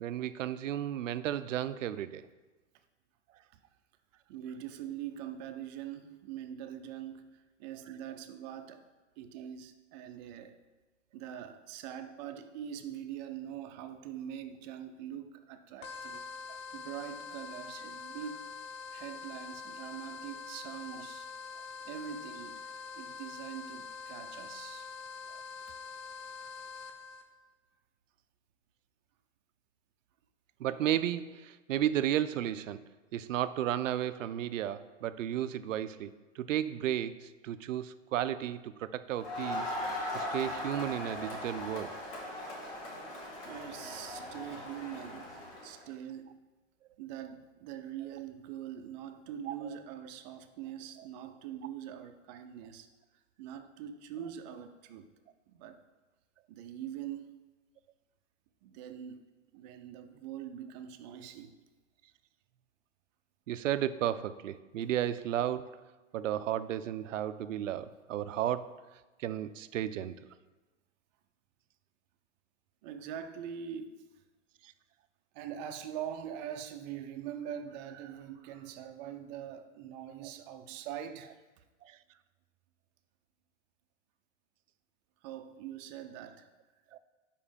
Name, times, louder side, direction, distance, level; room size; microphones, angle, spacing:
voice 1, 0.0-2.2 30.6-32.8 33.1-36.1 36.4-39.8 40.1-41.9 49.5-49.6 63.5-65.7 66.1-68.7 69.2-70.1 74.6-74.7 80.2-80.3 81.9-82.0 86.9-87.0, right 11 dB, 85° right, 0.5 m, -33 dB
voice 2, 4.3-8.9 9.2-10.6 11.1-16.4 16.7-18.6 18.9-21.3 21.8-22.6 23.0-24.9 25.7-25.8 43.4-46.4 47.0-52.9 53.4-55.1 55.5-55.8 56.5-57.3 58.6-59.2 59.5-61.5 72.8-74.0 75.3-81.4 85.2-86.5, right 9 dB, 35° right, 0.5 m, -43 dB
sound 1, 15.8-27.2, left 5 dB, 80° left, 1.0 m, -45 dB
Crowd, 39.2-45.8, left 1 dB, 65° left, 2.3 m, -39 dB
5.0 x 4.5 x 5.2 m
hypercardioid pair, 125°, 37 cm